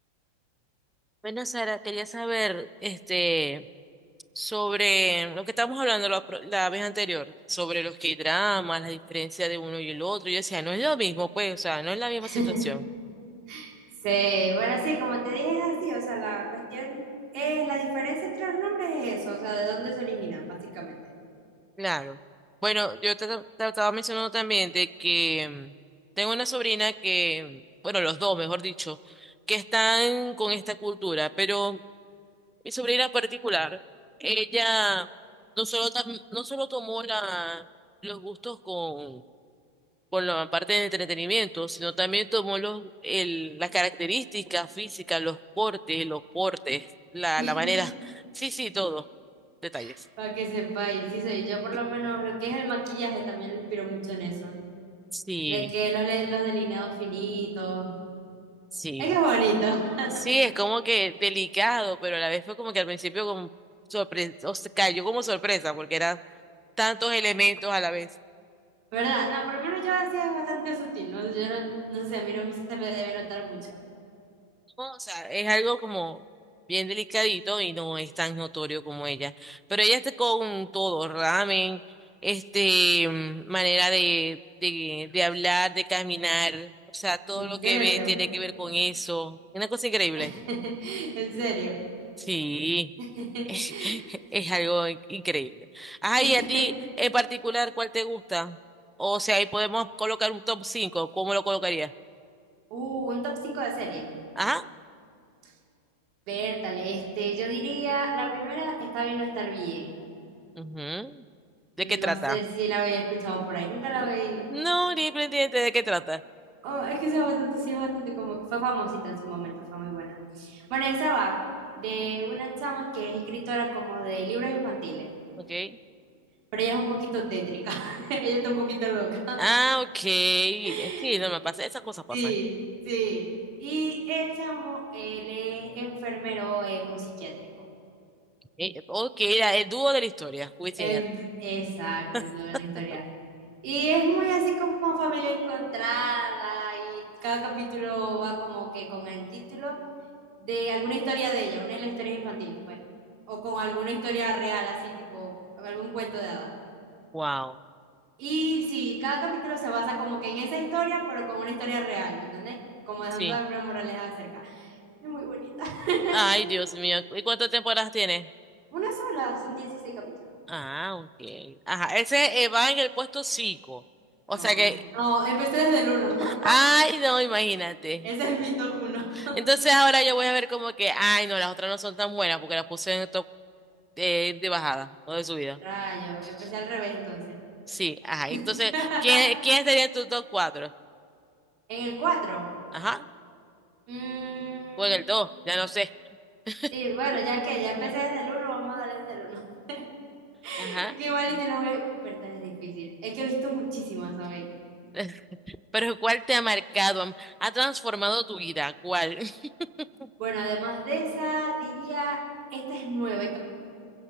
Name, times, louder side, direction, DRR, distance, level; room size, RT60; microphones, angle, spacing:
voice 1, 1.2-3.6 4.4-12.3 12.7-12.8 21.8-22.2 22.6-25.7 26.2-31.8 32.6-33.8 34.2-35.1 35.6-37.6 38.0-39.2 40.1-46.9 47.1-47.9 48.3-49.1 49.7-49.9 55.1-55.7 58.7-59.2 60.2-63.5 63.9-66.2 66.8-68.1 74.8-76.2 76.7-81.8 82.2-90.3 92.2-92.9 93.5-96.7 97.0-98.6 99.0-101.9 104.4-104.7 110.6-111.2 111.8-112.4 114.0-114.1 114.5-116.2 125.5-125.8 129.4-132.0 138.6-141.0 142.1-142.2 142.9-143.0 157.1-157.6 163.2-163.4 166.1-168.3 170.5-173.8 174.3-174.8 176.4-178.1 179.2-183.2 184.0-185.6 186.4-186.5 187.7-190.7 192.7-193.0 194.8-195.9 196.5-196.7 197.1-197.2 197.8-197.9 200.6-200.9 204.9-205.2 205.5-209.4 210.0-210.1, right 1 dB, 5° right, 16 dB, 0.5 m, -27 dB
voice 2, 12.2-12.6 13.5-13.7 14.0-17.0 17.3-21.0 47.4-47.7 49.7-54.5 55.5-57.9 59.0-60.3 68.9-73.6 87.3-88.1 90.2-91.7 93.2-94.1 96.2-96.6 102.7-104.1 106.3-109.9 111.8-114.5 116.6-121.3 121.8-125.1 126.5-129.4 130.6-131.1 132.1-132.5 132.8-133.3 133.6-137.3 140.8-143.0 143.6-149.7 150.4-152.8 153.3-156.5 158.2-162.6 162.9-164.7 165.0-166.2 168.7-170.3 174.3-176.5 178.0-179.4 185.6-187.2 188.3-188.5 188.7-189.2 191.7-192.4 193.9-194.9 196.7-199.4 199.7-199.8 200.4-204.5 210.2-212.2 212.5-213.4, right 4 dB, 40° right, -2 dB, 3.6 m, -30 dB
27.5 x 16.0 x 3.3 m, 2.5 s
figure-of-eight pair, 90°, 0 cm